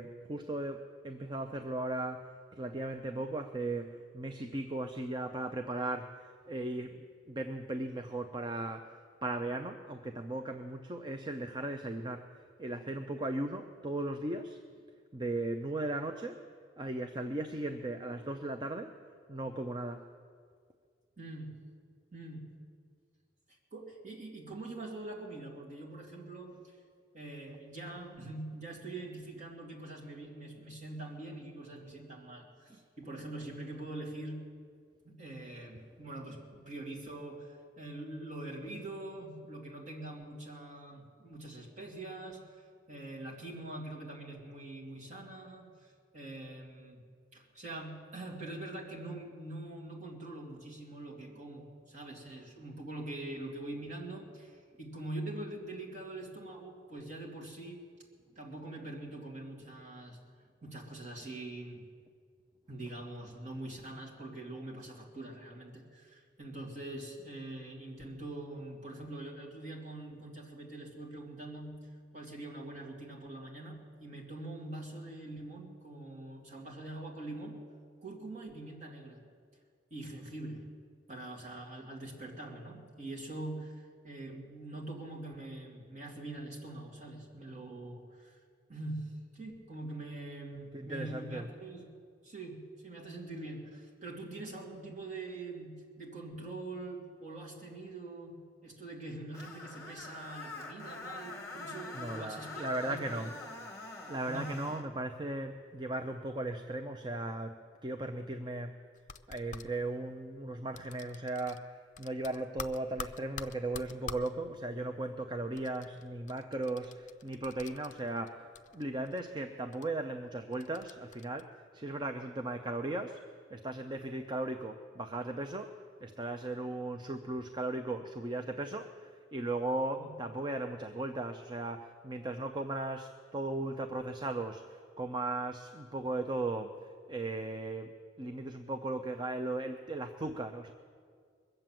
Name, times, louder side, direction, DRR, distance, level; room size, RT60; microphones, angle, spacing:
voice 1, 0.0-14.6 15.1-16.4 16.8-18.9 19.3-20.0 32.7-32.8 90.7-91.5 101.9-103.3 104.1-108.8 109.3-140.7, right 2 dB, 25° right, 6 dB, 0.6 m, -37 dB
voice 2, 21.2-21.5 22.1-22.5 23.5-26.7 27.1-32.7 33.0-34.4 35.0-42.4 42.9-47.0 47.3-57.9 58.4-60.2 60.6-61.9 62.7-71.8 72.1-73.8 74.0-77.6 78.0-79.2 79.9-80.7 81.1-88.4 88.7-91.9 92.2-98.4 98.6-103.3 104.3-104.5 130.0-130.1, right 2 dB, 40° right, -3 dB, 2.8 m, -44 dB
Screech, 99.3-104.9, left 3 dB, 15° left, 1.6 m, -45 dB
sound 1, 109.0-109.7 110.8-111.7 111.9-114.3 115.6-118.3 118.5-119.2 119.7-119.9 120.5-121.4, left 6 dB, 45° left, 0.5 m, -46 dB
22.0 x 7.8 x 7.6 m, 2.1 s
head